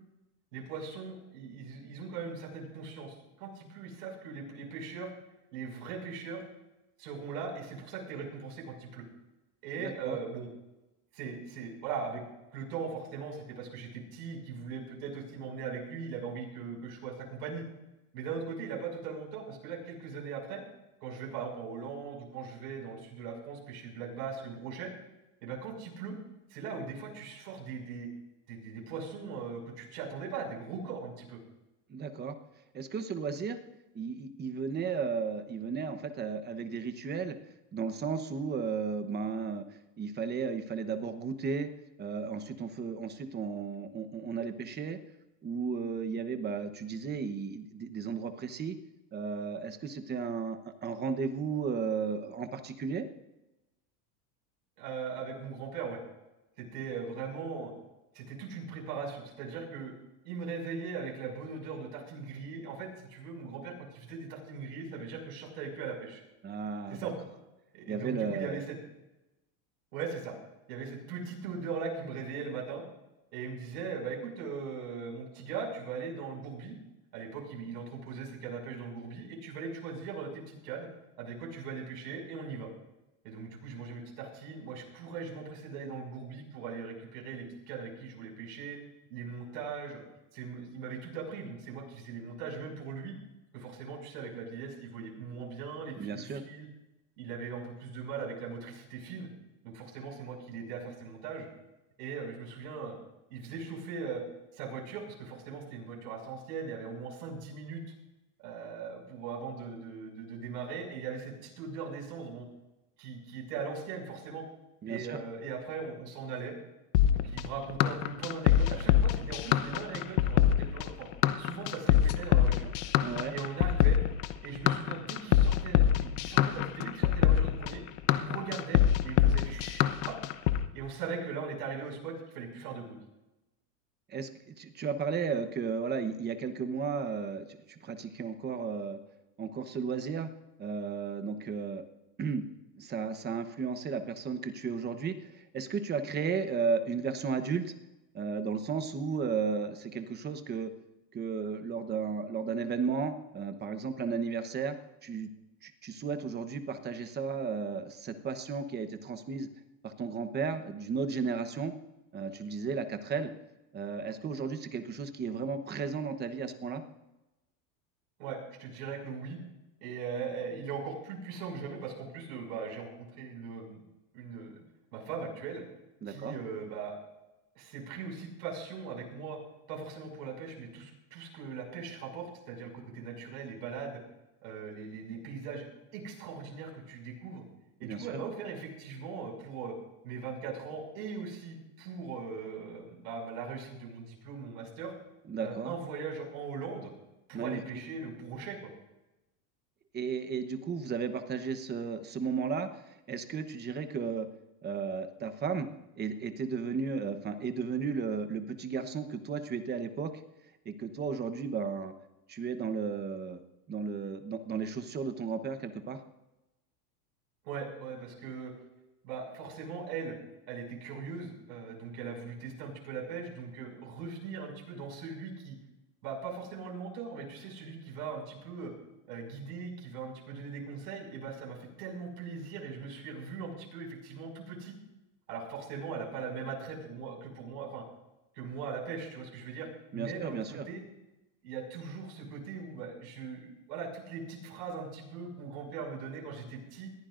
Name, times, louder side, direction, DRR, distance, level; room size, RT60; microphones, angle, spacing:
voice 1, 0.5-5.1 5.5-6.4 7.0-9.0 9.6-10.5 11.1-12.2 12.5-17.6 18.1-20.6 21.0-24.9 25.4-26.2 26.5-28.1 28.5-31.4 54.8-56.0 56.6-57.7 58.1-59.9 60.2-66.2 66.9-67.2 67.7-68.8 69.9-70.4 70.7-72.8 73.3-76.8 77.1-80.9 81.2-82.7 83.2-88.8 89.1-90.0 90.3-93.2 93.5-96.7 97.2-99.3 99.6-101.5 102.0-103.0 103.3-104.2 104.5-107.8 108.4-112.5 113.0-114.4 114.9-116.5 117.1-121.1 121.4-122.7 123.3-124.0 124.4-127.8 128.1-130.2 130.7-133.0 168.2-169.4 169.8-173.8 174.1-174.6 174.9-175.6 176.1-176.9 177.5-179.4 179.7-184.0 184.4-185.6 185.9-187.4 187.8-189.7 190.0-194.9 195.4-196.9 197.3-198.7 217.4-218.5 219.0-220.2 220.5-225.6 226.0-228.7 229.1-234.8 235.3-237.8 238.3-240.8 241.4-246.9, right 5 dB, 80° right, 0 dB, 6.1 m, -40 dB
voice 2, 9.8-10.2 31.9-32.4 32.7-33.6 33.9-37.4 37.7-41.7 42.0-45.0 45.4-48.8 49.1-53.0 66.4-67.1 67.9-68.6 96.0-96.4 114.8-115.2 123.0-123.3 134.1-139.0 139.4-140.3 140.6-141.8 142.2-142.4 142.7-147.7 148.1-150.7 151.1-154.8 155.0-155.3 155.6-159.5 159.8-161.7 162.1-163.3 163.7-166.8 176.0-176.3 187.8-188.2 195.3-195.7 197.3-197.6 199.9-204.3 204.6-205.7 206.0-210.1 210.6-211.9 212.3-213.4 213.7-216.0 239.9-240.7, right 5 dB, 20° right, 9 dB, 1.0 m, -34 dB
sound 1, 116.9-130.6, left 11 dB, 70° left, 1.0 m, -24 dB
21.5 x 15.0 x 2.6 m, 0.98 s
supercardioid pair, 140°, 49 cm